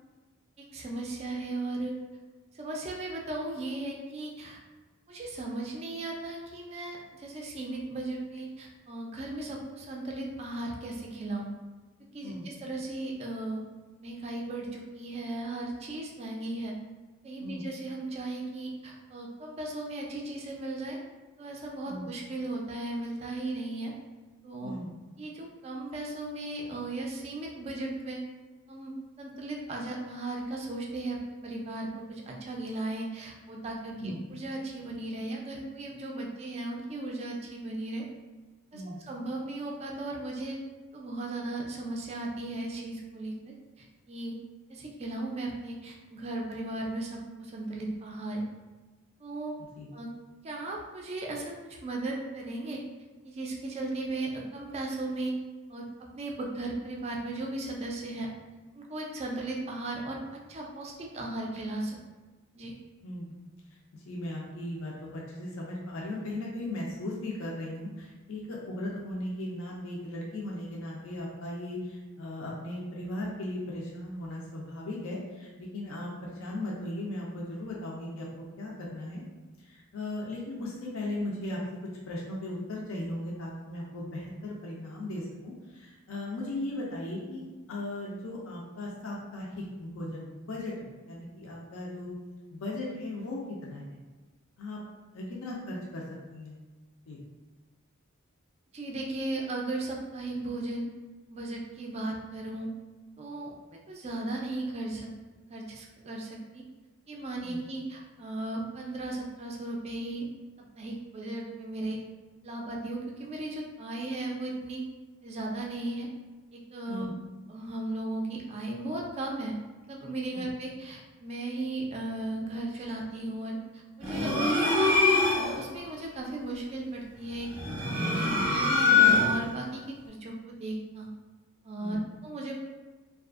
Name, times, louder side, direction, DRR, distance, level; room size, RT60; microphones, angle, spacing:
voice 1, 0.7-2.0 2.5-4.6 5.1-11.5 12.1-13.6 14.0-16.7 17.2-21.0 21.4-23.9 24.4-24.7 25.2-28.2 28.7-31.2 31.4-38.0 38.7-40.6 40.9-44.4 44.7-48.4 49.2-49.5 49.9-50.1 50.4-52.8 53.2-55.4 55.7-58.3 58.7-60.2 60.5-62.0 62.5-62.7 98.7-100.9 101.3-102.7 103.2-105.1 105.5-106.6 107.1-110.3 110.8-112.0 112.4-114.8 115.2-116.1 116.7-117.1 117.5-119.6 119.9-125.0 125.3-127.5 127.8-128.4 128.7-131.1 131.6-132.5, right 2 dB, 30° right, -1 dB, 0.3 m, -36 dB
voice 2, 24.6-24.9 34.0-34.2 38.7-39.0 49.8-49.9 63.0-63.4 63.9-78.3 78.6-79.2 79.6-81.6 82.1-87.4 87.7-90.7 91.1-92.1 92.5-94.0 94.6-94.8 95.1-96.0 96.3-96.6 97.1-97.2 107.4-107.6 116.9-117.1 120.3-120.5 131.8-132.0, left 1 dB, 65° left, -3 dB, 0.4 m, -37 dB
sound 1, 124.0-125.6 127.5-129.5, left 3 dB, 10° right, 0.7 m, -23 dB
2.5 x 2.3 x 2.4 m, 1.3 s
head